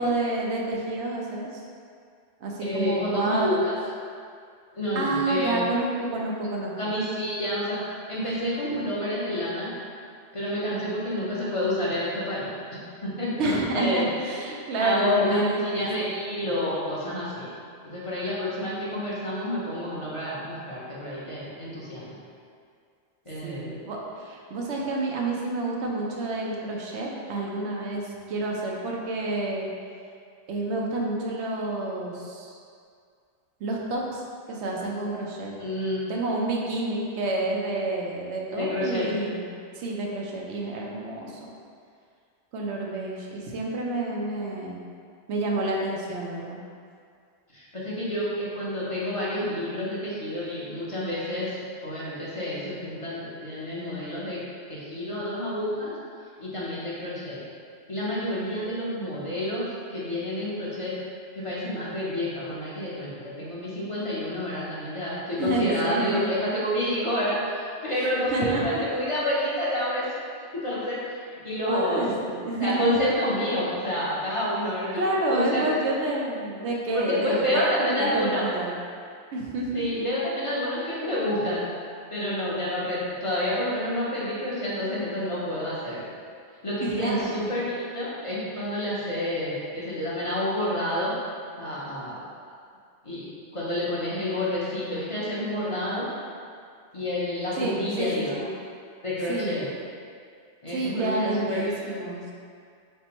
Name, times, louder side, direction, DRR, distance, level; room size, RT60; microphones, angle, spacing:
voice 1, 0.0-1.5 2.4-3.7 4.9-6.9 8.3-8.4 8.6-8.9 13.4-16.1 23.4-29.7 30.5-32.6 33.6-34.2 34.5-35.5 36.1-39.5 39.8-41.4 42.5-44.8 45.3-46.6 65.4-66.3 68.0-68.8 71.6-72.9 75.0-77.6 78.1-78.8 79.3-79.8 86.8-87.5 97.6-98.5 99.3-99.6 100.7-102.3, right 2 dB, 90° right, -2 dB, 0.9 m, -29 dB
voice 2, 2.6-3.7 4.7-5.6 6.8-7.8 8.1-9.7 10.3-12.5 13.0-14.0 14.8-17.5 17.8-22.2 23.3-23.8 35.6-36.0 38.6-39.1 47.5-54.4 54.7-55.9 56.4-57.4 57.9-59.6 59.9-60.9 61.3-70.2 70.5-72.0 72.6-75.0 75.3-75.8 76.9-78.5 79.7-81.6 82.1-86.0 86.6-91.1 91.6-92.2 93.0-93.3 93.5-96.1 96.9-98.3 99.0-99.7 100.6-102.0, left 1 dB, 35° left, -8 dB, 0.7 m, -29 dB
4.2 x 3.3 x 3.0 m, 2.2 s
omnidirectional pair, 1.1 m